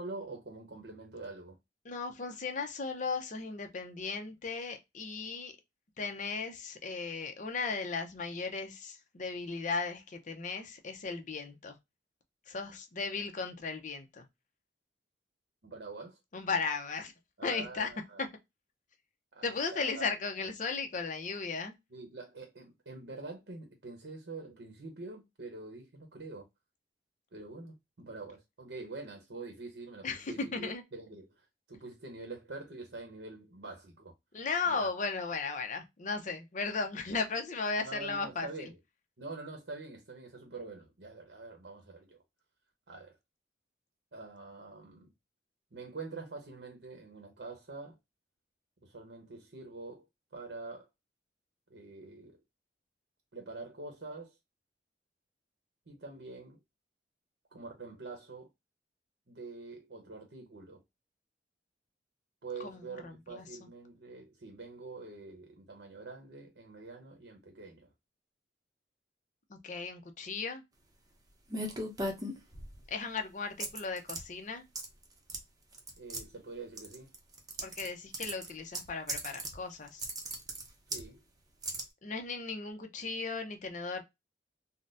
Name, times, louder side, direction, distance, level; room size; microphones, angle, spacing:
voice 1, 0.0-1.6 15.6-16.2 17.4-18.2 19.3-20.1 21.9-26.5 27.3-34.1 34.7-34.9 37.8-38.8 39.2-42.2 42.9-43.2 44.1-45.1 45.7-48.0 48.8-50.1 50.3-50.9 51.7-52.4 53.3-54.3 55.9-56.6 57.5-58.5 59.3-60.8 62.4-67.9 71.6-71.8 76.0-77.1 80.9-81.2, right 3 dB, 80° right, 0.9 m, -45 dB
voice 2, 1.8-5.5 6.0-11.8 12.5-14.2 16.3-17.1 17.4-17.9 18.2-18.3 19.4-21.7 30.0-30.8 34.3-38.7 62.6-63.4 69.5-70.6 72.9-74.7 77.6-80.1 82.0-84.0, left 4 dB, 45° left, 0.7 m, -36 dB
sound 1, 71.5-72.8 73.6-74.2 74.7-75.0 75.3-75.4 75.7-76.2 76.8-77.9 78.1-79.5 79.9-81.0 81.6-81.8, right 1 dB, 20° right, 0.7 m, -37 dB
3.8 x 2.1 x 2.5 m
head